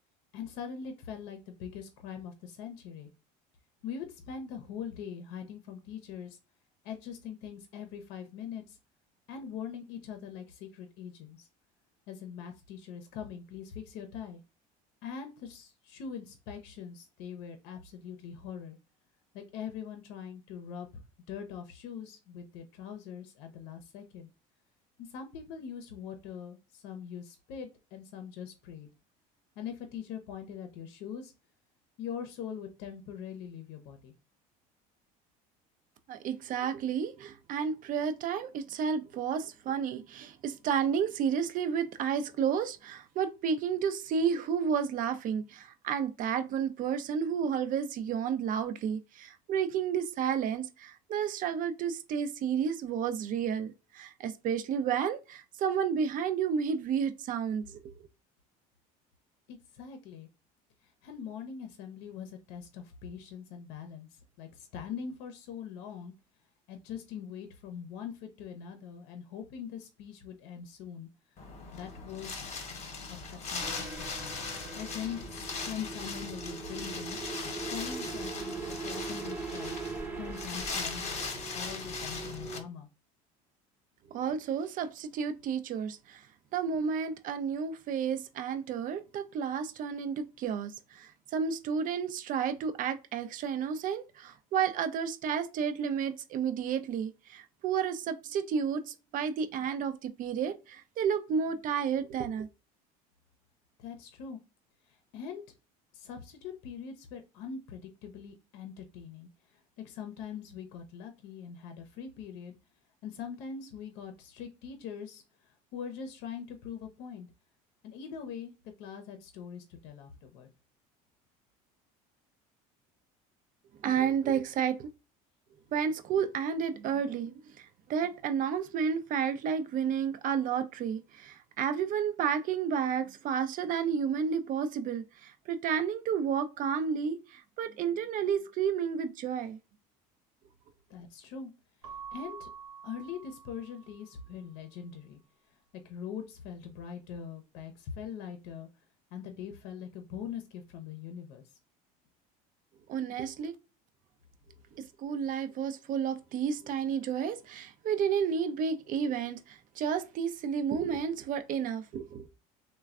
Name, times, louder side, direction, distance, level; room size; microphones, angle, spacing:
voice 1, 0.3-3.1 3.8-6.4 6.8-8.8 9.3-11.5 12.1-14.4 15.0-18.8 19.3-24.3 25.0-28.9 29.6-31.3 32.0-34.1 59.5-60.3 61.0-66.1 66.7-71.1 71.7-72.5 73.5-74.3 74.8-77.2 77.7-79.8 80.2-82.9 103.8-104.4 104.9-105.4 105.9-112.5 113.0-117.3 117.8-120.5 140.9-141.5 142.1-142.5 142.8-145.2 145.8-148.7 149.1-151.6, left 7 dB, 70° left, 0.6 m, -42 dB
voice 2, 36.1-57.9 84.1-86.3 86.5-102.5 123.8-124.9 125.7-139.6 152.9-153.5 154.7-162.3, right 7 dB, 50° right, 0.5 m, -31 dB
Wind, 71.4-82.6, left 4 dB, 40° left, 0.9 m, -39 dB
sound 1, 73.6-82.6, right 4 dB, 10° right, 0.7 m, -41 dB
Keyboard (musical) / Bell, 141.8-144.3, right 7 dB, 90° right, 0.8 m, -47 dB
3.1 x 2.2 x 2.3 m
supercardioid pair, 105°, 18 cm